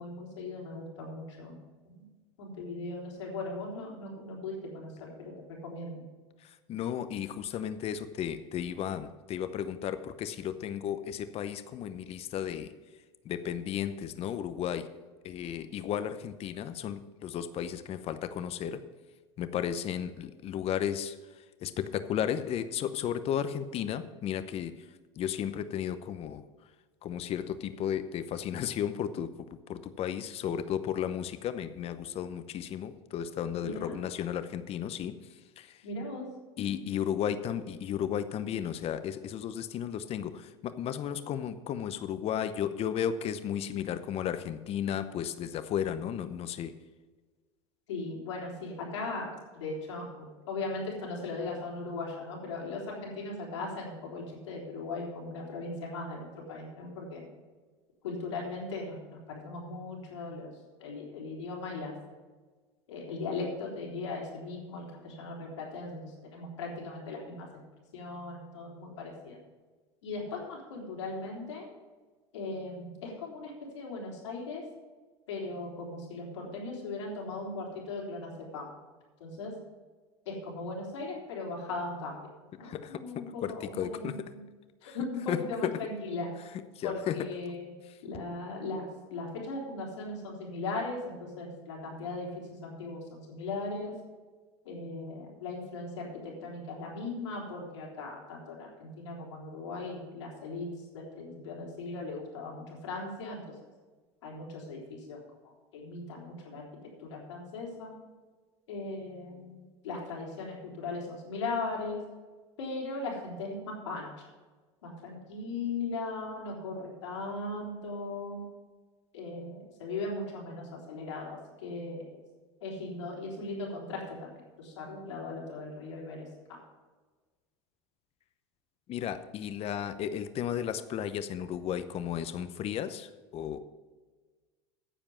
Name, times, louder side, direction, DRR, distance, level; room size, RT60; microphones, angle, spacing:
voice 1, 0.0-1.6 1.9-2.1 2.4-5.3 5.6-6.1 33.6-34.0 35.8-36.3 47.9-49.3 49.5-57.2 58.0-60.5 60.8-61.9 62.9-67.5 67.9-69.4 70.0-71.7 72.3-74.6 75.3-78.7 79.2-79.5 80.3-82.2 82.6-84.4 84.8-86.3 86.8-87.7 88.0-88.8 89.1-93.9 94.7-103.4 104.2-106.6 107.0-107.9 108.7-112.0 112.6-114.3 114.8-118.4 119.1-122.1 122.6-124.3 124.6-126.3, left 3 dB, 85° left, -2 dB, 3.7 m, -38 dB
voice 2, 6.4-12.7 13.2-14.9 15.2-18.8 19.4-24.9 25.2-26.4 27.0-35.8 36.6-46.7 82.6-84.2 84.8-85.0 85.3-85.8 86.7-87.3 128.9-133.6, left 9 dB, 45° left, 12 dB, 0.8 m, -34 dB
10.0 x 7.2 x 7.1 m, 1.3 s
hypercardioid pair, 90°, 15 cm